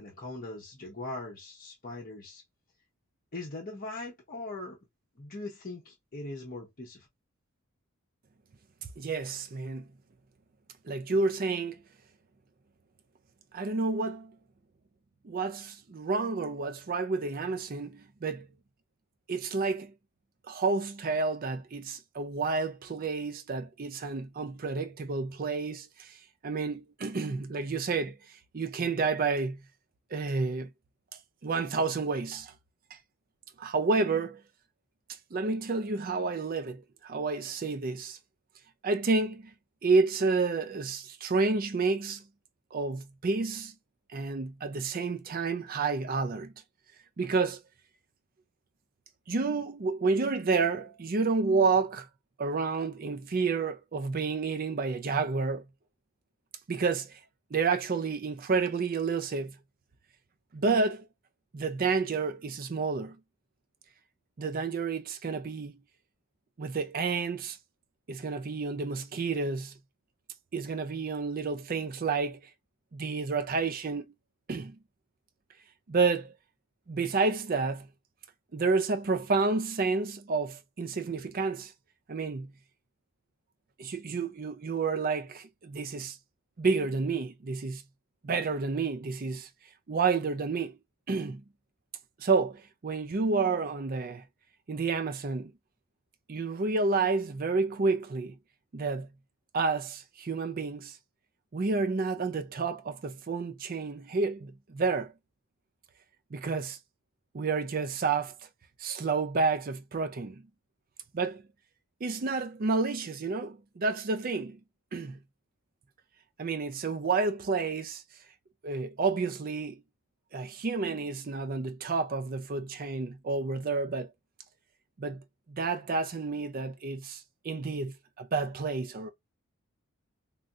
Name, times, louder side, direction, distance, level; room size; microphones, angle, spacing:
voice 1, 0.0-2.4 3.3-4.8 5.2-7.1, left 2 dB, 40° left, 0.8 m, -40 dB
voice 2, 9.0-9.8 10.8-11.8 13.5-14.4 15.2-18.5 19.3-19.9 20.5-26.2 26.4-28.2 28.5-29.6 30.1-30.7 31.4-32.5 33.6-34.4 35.3-38.2 38.8-39.5 39.8-42.2 42.7-43.7 44.1-46.5 47.2-47.6 49.3-52.1 52.4-55.6 56.7-57.2 57.5-59.5 60.5-61.1 61.5-63.2 64.4-65.8 66.6-67.6 68.1-69.7 70.5-72.4 72.9-74.0 74.5-74.8 75.9-76.3 76.9-77.9 78.5-81.7 82.1-82.5 83.8-86.2 86.6-87.8 88.2-89.5 89.9-90.8 91.1-91.4 92.2-94.2 94.7-95.5 96.3-98.4 98.7-99.1 99.5-101.0 101.5-105.1 106.3-106.8 107.3-108.3 108.8-110.4 111.1-111.4 112.0-114.6 114.9-115.2 116.4-118.0 118.6-119.8 120.3-124.1 125.0-129.1, right 4 dB, 40° right, 0.4 m, -30 dB
2.6 x 2.0 x 3.5 m
head